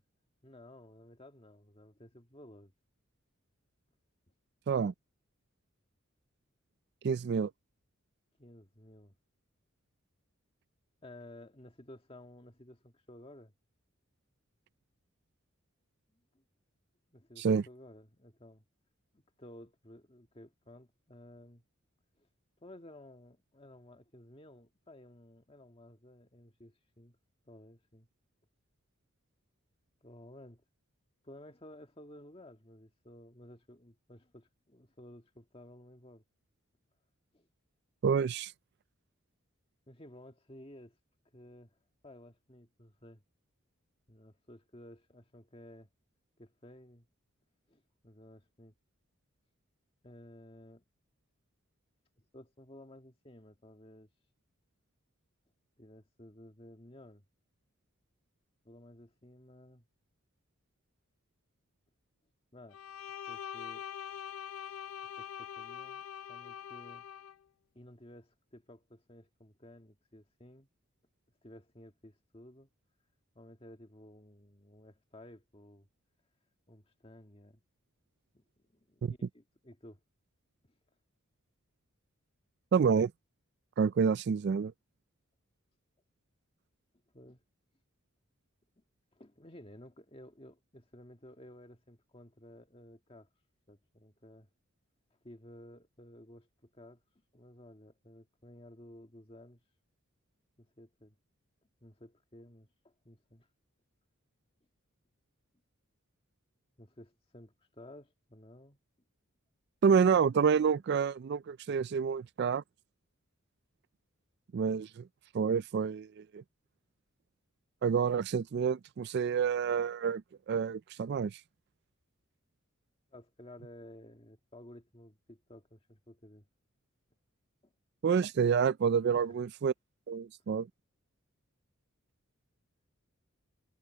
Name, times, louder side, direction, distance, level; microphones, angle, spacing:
voice 1, 0.4-2.7 8.4-9.1 11.0-13.5 16.1-16.4 17.1-18.6 19.1-21.6 22.2-22.3 22.6-27.2 27.5-28.1 30.0-30.6 31.2-36.2 37.3-37.5 39.9-41.0 41.3-41.8 42.0-43.2 44.1-45.9 46.4-47.1 47.7-48.7 50.0-50.8 52.3-54.1 55.8-57.2 58.7-59.9 62.5-62.8 63.3-63.8 65.2-66.0 66.3-67.1 67.8-70.7 71.4-72.7 73.4-75.9 76.7-77.6 78.3-80.0 80.6-80.7 87.1-87.4 88.8-88.9 89.1-93.3 93.7-94.5 95.2-97.0 97.3-99.6 100.6-101.2 101.8-103.5 106.8-108.8 123.1-126.5 127.6-127.7 129.1-129.4, left 1 dB, 25° left, 1.8 m, -54 dB
voice 2, 7.0-7.5 17.4-17.6 38.0-38.5 79.0-79.1 82.7-83.1 83.8-84.7 109.8-112.6 114.5-115.1 115.3-116.4 117.8-120.2 120.5-121.4 128.0-129.7 130.1-130.7, right 6 dB, 50° right, 0.3 m, -28 dB
Bowed string instrument, 62.7-67.4, left 9 dB, 85° left, 0.5 m, -43 dB
head